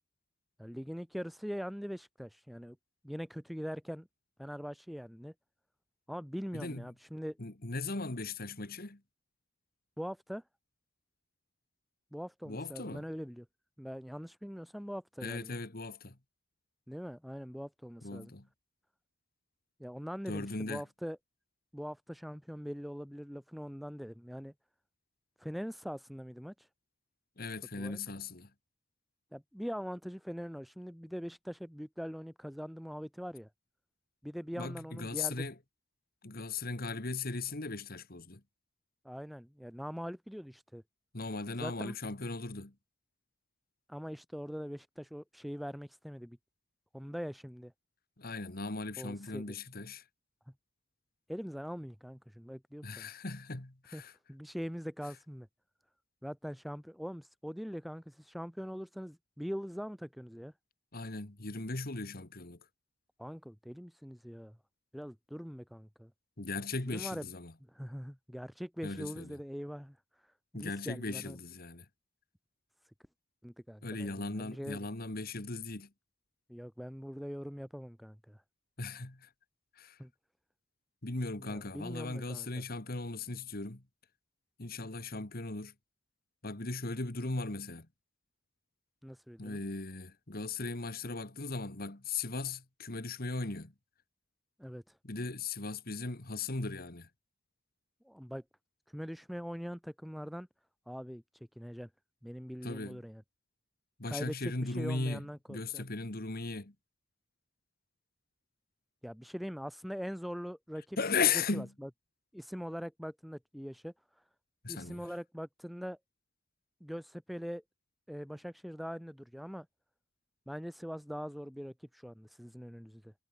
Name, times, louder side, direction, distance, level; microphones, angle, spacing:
voice 1, 0.6-2.8 3.0-4.1 4.4-5.3 6.1-7.4 10.0-10.4 12.1-13.4 13.8-15.5 16.9-18.3 19.8-21.2 21.7-24.5 25.4-26.7 27.8-28.0 29.3-33.5 34.2-35.5 39.0-40.8 41.6-41.9 43.9-46.4 46.9-47.7 49.0-49.5 51.3-53.1 53.9-54.0 54.3-55.5 56.2-60.5 63.2-64.6 64.9-66.1 66.9-67.3 67.7-70.0 70.5-71.4 73.4-74.9 76.5-78.4 80.0-80.1 81.4-82.5 89.0-89.6 94.6-95.0 98.0-98.4 98.9-100.5 100.9-101.2 101.6-101.9 102.2-103.2 104.1-105.8 109.0-111.0 111.5-111.9 112.3-113.9 114.7-116.0 116.8-117.6 118.1-119.7 120.5-123.1, equal, ahead, 0.7 m, -42 dB
voice 2, 6.5-6.9 7.4-9.0 12.5-13.1 15.2-16.2 18.0-18.5 20.3-20.8 27.4-28.5 34.6-35.5 36.2-38.4 41.1-42.7 48.2-50.0 52.8-54.1 60.9-62.6 66.4-67.5 68.8-69.4 70.5-71.9 73.8-75.9 78.8-79.3 79.8-80.0 81.0-83.8 84.6-85.7 86.4-87.9 89.4-93.7 95.0-97.1 102.6-103.0 104.0-106.7 111.0-111.7 114.6-115.0, left 3 dB, 50° left, 1.9 m, -37 dB
head